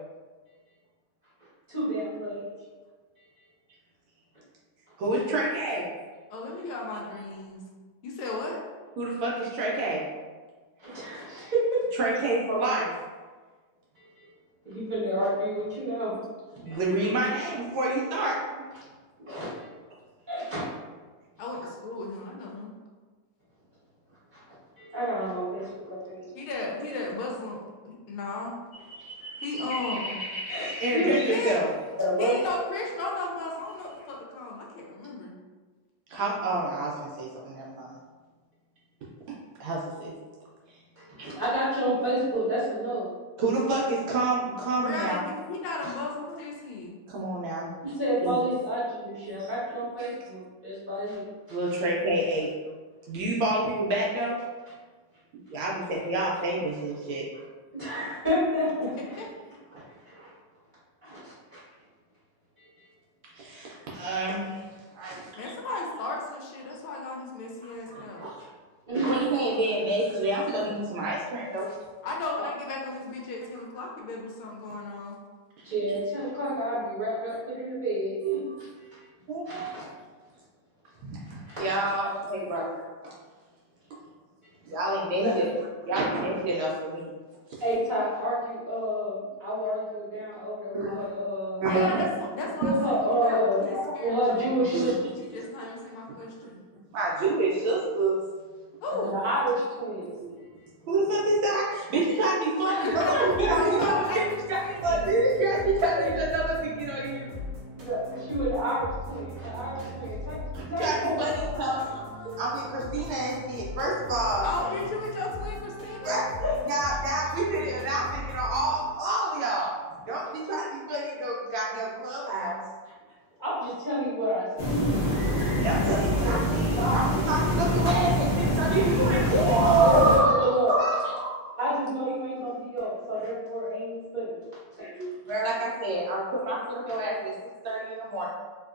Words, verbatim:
Too damn much. Who is Trey K? Oh, let me get my dreams. You said what? Who the fuck is Trey K? Trey K for life. He finna argue with you now. Read my name before you start. I went to school with him. I know him. I don't know this because he that he that Muslim. No. He um. Introduce yourself. He ain't no Christian. I don't know. I don't know what the fuck to call him. I can't remember. How? Oh, I was gonna say something. Never mind. How's it say? I got you on Facebook. That's enough. Who the fuck is calm? Calm now. He not a Muslim, is he? Come on now. He said police attribution. I got you on Facebook. That's by you. Little Trey K eight. Do you follow people back though? Y'all be saying y'all famous and shit. um. Can somebody start some shit? That's why I got this messy ass now. You ain't being messy. I'm gonna do some ice cream though. I know when I get back on this bitch at ten o'clock, you better with something going on. Shit, at ten o'clock, I'll be wrapped up in the bed. Y'all, hey, bro. Y'all invested. Y'all invested enough for me. Hey, Top, argue, uh, I will argue down over there with uh, yeah, that's, that's what I'm saying. Uh, uh, Jewish sisters. You just not answering my question. My Jewish sisters? Oh, the Irish twins. Who the fuck is that? Bitch, you trying to be funny. You trying to be funny. You trying to know me get on you. She was the Irish twin. The Irish twin. You trying to be funny, so I'm with Christina and shit. First of all. Oh, bitch, you with your twin, Christina? Now, now, we did it. Now I'm thinking on all, all of y'all. Don't be trying to be funny, though. Goddamn clubhouse. I'm just telling you what I said. I'm telling you what I said. I'm talking about the way and bitch, I need you to do. I just know you ain't gonna be up, so therefore ain't studying. Girl, like I said, I'll put my stuff on at six thirty in the morning.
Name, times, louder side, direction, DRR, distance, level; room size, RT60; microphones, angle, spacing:
voice 1, 1.7-2.4 10.8-12.0 14.0-14.3 14.6-16.2 16.7-16.8 17.2-17.3 19.2-19.7 20.3-20.6 24.3-24.4 24.8-26.2 30.5-31.1 32.0-32.4 41.0-43.1 45.8-45.9 47.8-51.6 57.3-57.5 57.7-59.2 59.7-60.3 61.0-61.6 62.6-62.9 67.8-68.4 68.9-69.1 75.6-78.5 79.4-79.9 81.3-81.9 85.2-85.3 87.6-91.6 92.6-94.9 98.9-100.1 102.7-104.1 106.0-106.1 107.7-110.4 110.7-111.7 112.2-112.3 116.4-116.5 123.4-125.0 125.8-126.3 126.8-127.0 129.7-130.7 131.6-134.4 134.8-135.1, equal, 30° right, -12 dB, 1.1 m, -29 dB
voice 2, 5.0-5.9 9.0-10.0 12.0-12.9 16.6-18.6 30.8-31.7 36.1-38.0 39.3-40.1 41.2-41.3 43.4-45.2 47.1-47.7 48.2-48.4 49.3-49.5 50.0-50.1 51.5-52.5 53.1-54.4 55.5-57.3 63.4-64.7 64.9-65.3 68.2-68.3 69.0-71.7 77.3-77.4 78.2-78.4 79.3-79.8 81.0-81.2 81.6-82.7 83.0-83.1 84.6-85.5 85.8-87.1 90.7-91.1 91.6-92.1 93.7-93.8 94.4-94.9 96.4-96.5 96.9-98.2 100.2-100.3 100.9-103.0 103.4-107.3 110.5-112.0 112.4-114.5 116.0-116.3 116.7-119.7 120.1-122.6 125.6-131.6 135.3-138.3, right 2 dB, 75° right, -4 dB, 1.2 m, -28 dB
voice 3, 6.3-7.6 8.0-8.6 21.4-22.7 26.3-28.6 29.4-30.2 31.3-31.6 32.2-35.3 44.8-47.0 59.1-59.3 65.4-68.3 72.0-75.2 91.6-94.6 95.2-96.6 98.8-99.2 102.8-103.1 103.5-105.1 114.4-116.2, left 2 dB, 80° left, -1 dB, 1.4 m, -34 dB
sound 1, 28.7-31.6 33.1-33.2 33.6-34.2, left 1 dB, 60° left, 1.2 m, -37 dB
After (chillout trap), 102.9-118.8, left 2 dB, 55° right, 0.7 m, -39 dB
sound 2, 124.6-130.2, equal, 35° left, 0.9 m, -25 dB
3.5 x 2.8 x 2.4 m, 1.4 s
omnidirectional pair, 2.4 m